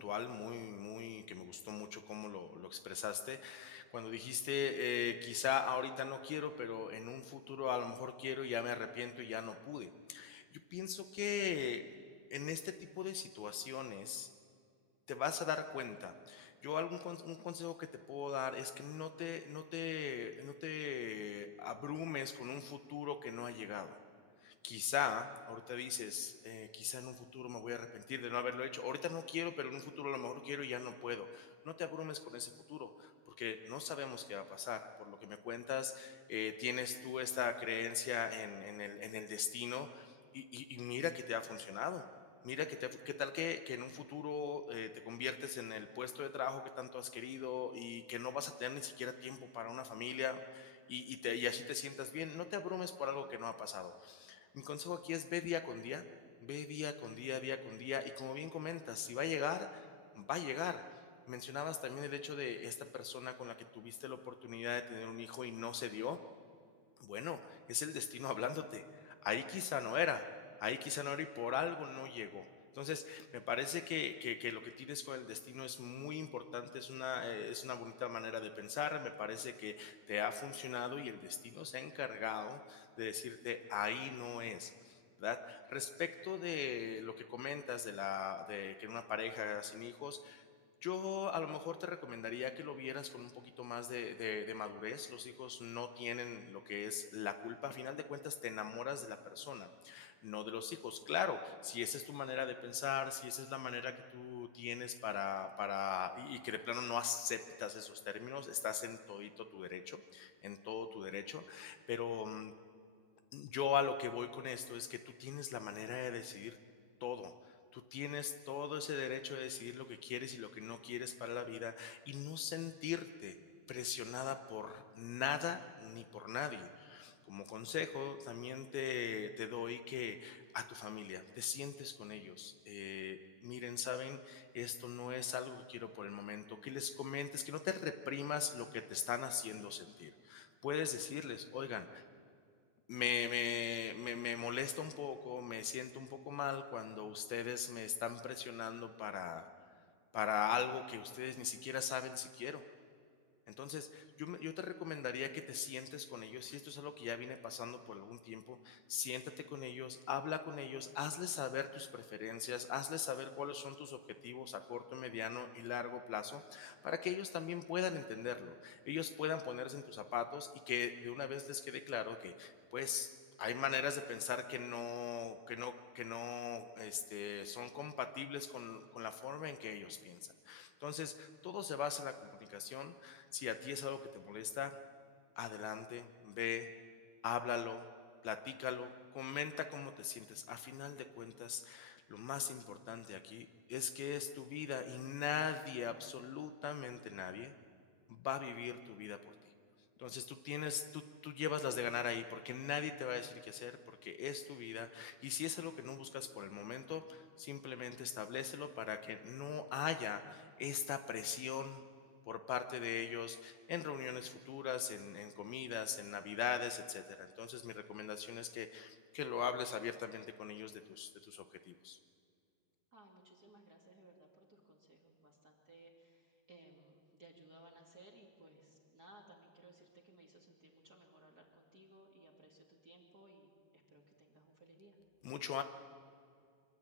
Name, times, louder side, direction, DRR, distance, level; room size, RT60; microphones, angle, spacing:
voice 1, 0.0-11.8 12.3-14.3 15.1-24.0 24.4-33.1 33.4-42.0 42.4-56.1 56.4-60.8 61.3-66.2 67.0-70.3 70.6-72.5 72.7-90.5 90.8-93.3 93.6-112.5 113.3-116.6 117.0-123.4 123.7-142.0 142.9-149.5 150.1-152.6 153.5-159.2 159.5-173.1 173.4-184.8 185.4-186.7 187.2-187.9 188.2-197.5 198.1-199.2 200.0-211.8 212.3-222.0 235.2-235.6, left 9 dB, 80° left, 10 dB, 2.2 m, -40 dB
voice 2, 222.9-235.0, right 1 dB, 30° right, 0 dB, 2.1 m, -61 dB
25.5 x 24.5 x 8.9 m, 2.4 s
omnidirectional pair, 5.3 m